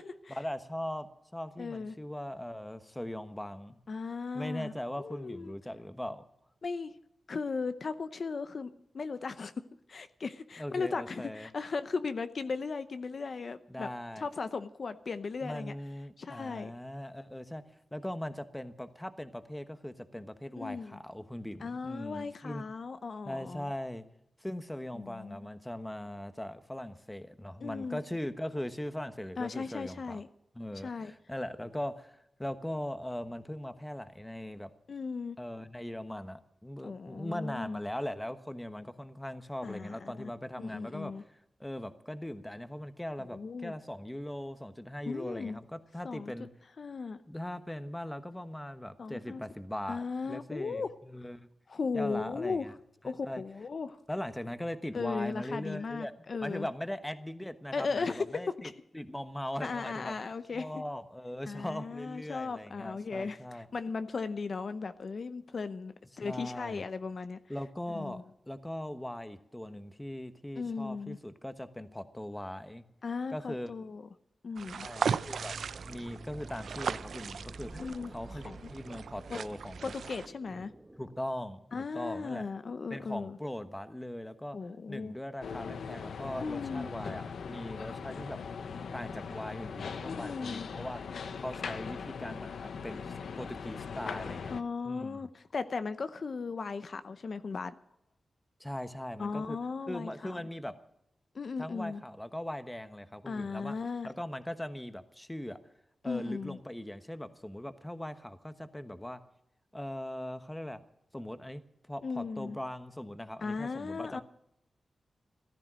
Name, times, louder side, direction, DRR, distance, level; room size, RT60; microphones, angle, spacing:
voice 1, 0.4-3.8 4.3-6.2 10.6-11.5 13.7-14.3 15.4-17.6 17.9-22.6 23.2-24.0 24.4-30.2 30.5-34.7 35.4-46.5 47.3-51.5 51.9-52.7 53.0-53.4 54.1-56.1 56.4-63.7 66.2-66.8 67.5-72.8 73.3-73.7 74.8-75.5 75.8-79.9 81.0-82.5 82.9-84.6 84.9-88.4 88.9-91.0 91.4-94.5 94.8-95.2 98.6-99.6 99.9-100.7 101.6-103.7 104.0-105.6 106.0-109.2 109.7-110.8 111.1-114.2, left 1 dB, 10° left, 10 dB, 1.2 m, -40 dB
voice 2, 1.6-2.0 3.9-4.7 5.0-5.5 6.6-6.9 7.3-9.5 9.9-13.9 14.2-15.8 16.2-16.7 20.6-21.0 21.6-23.6 24.9-25.5 27.6-28.0 29.4-30.3 30.7-31.1 34.9-35.4 36.8-37.8 39.6-40.3 40.6-41.2 43.2-43.7 45.1-45.6 46.0-46.5 46.8-47.2 49.0-49.4 49.9-50.9 51.7-52.7 53.0-54.0 54.9-56.7 57.7-58.4 59.6-60.8 61.5-67.4 67.9-68.2 70.6-71.2 73.0-74.0 74.4-74.9 77.8-78.6 79.3-79.4 79.8-80.7 81.7-83.4 84.5-85.1 86.4-87.1 90.1-90.7 94.5-97.7 99.2-100.3 101.3-102.0 103.3-104.1 106.0-106.6 112.0-112.6 113.4-114.2, left 4 dB, 55° left, 11 dB, 0.8 m, -37 dB
sound 1, 74.6-80.3, right 6 dB, 85° right, 0.5 m, -37 dB
sound 2, 75.0-81.2, right 2 dB, 10° right, 1.5 m, -49 dB
sound 3, 85.4-94.6, left 6 dB, 90° left, 0.9 m, -40 dB
15.0 x 13.5 x 6.3 m, 0.78 s
wide cardioid pair, 95°, 0 cm